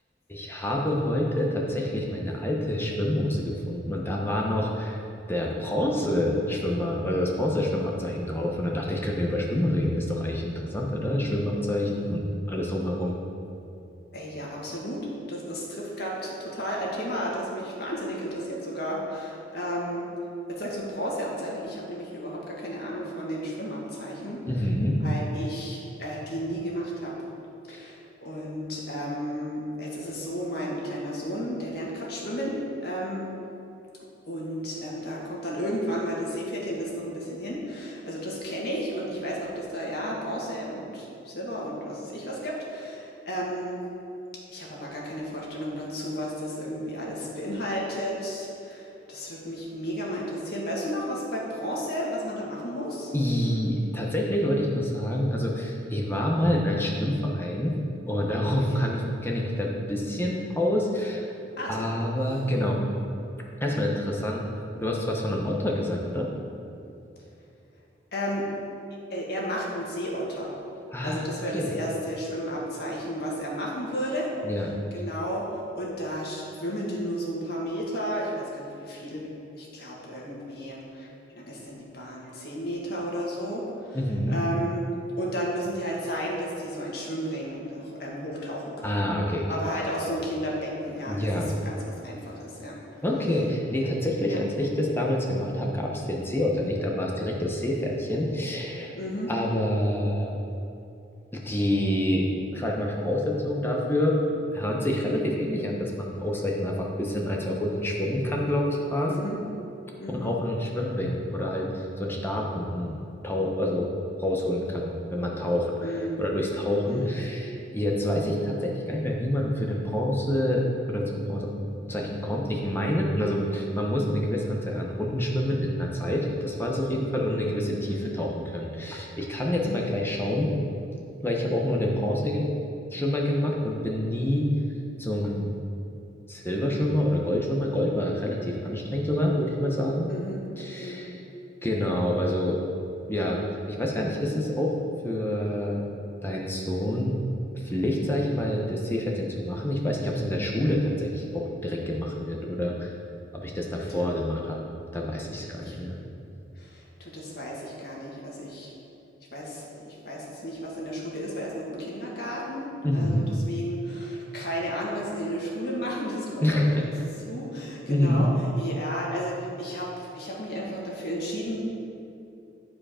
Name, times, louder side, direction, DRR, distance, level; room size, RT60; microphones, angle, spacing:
voice 1, 0.3-5.0 5.3-13.2 24.5-25.0 27.7-27.8 53.1-57.7 58.1-61.3 61.7-62.8 63.6-64.5 64.7-66.3 70.9-71.2 71.5-71.8 74.4-74.7 83.9-84.4 88.8-89.6 91.1-91.5 93.0-98.9 99.3-100.3 101.3-104.2 104.5-109.1 110.1-113.0 113.2-113.9 114.2-121.5 121.9-130.5 131.2-132.5 132.9-134.5 135.0-135.5 136.3-140.1 140.6-141.2 141.6-142.6 143.1-143.4 143.7-144.7 145.0-145.8 146.2-147.2 147.5-152.9 153.3-154.6 154.9-156.0 162.8-163.3 166.4-166.9 167.9-168.3, left 1 dB, 15° left, -1 dB, 0.9 m, -27 dB
voice 2, 14.1-15.0 15.3-24.7 25.0-27.2 27.7-33.3 34.2-43.8 44.5-53.1 58.7-58.9 61.6-62.0 68.1-68.5 69.1-70.6 71.0-74.3 74.9-79.3 79.6-84.0 84.3-84.9 85.2-89.1 89.5-93.0 94.3-94.4 98.9-99.3 109.1-109.4 110.0-110.4 115.8-116.1 116.9-117.1 127.3-127.5 127.9-128.1 129.6-129.9 140.1-140.4 140.8-141.1 153.9-154.1 155.5-155.8 156.6-158.7 159.3-166.9 167.2-171.6, equal, 60° left, -3 dB, 1.9 m, -33 dB
11.5 x 5.0 x 5.0 m, 2.6 s
head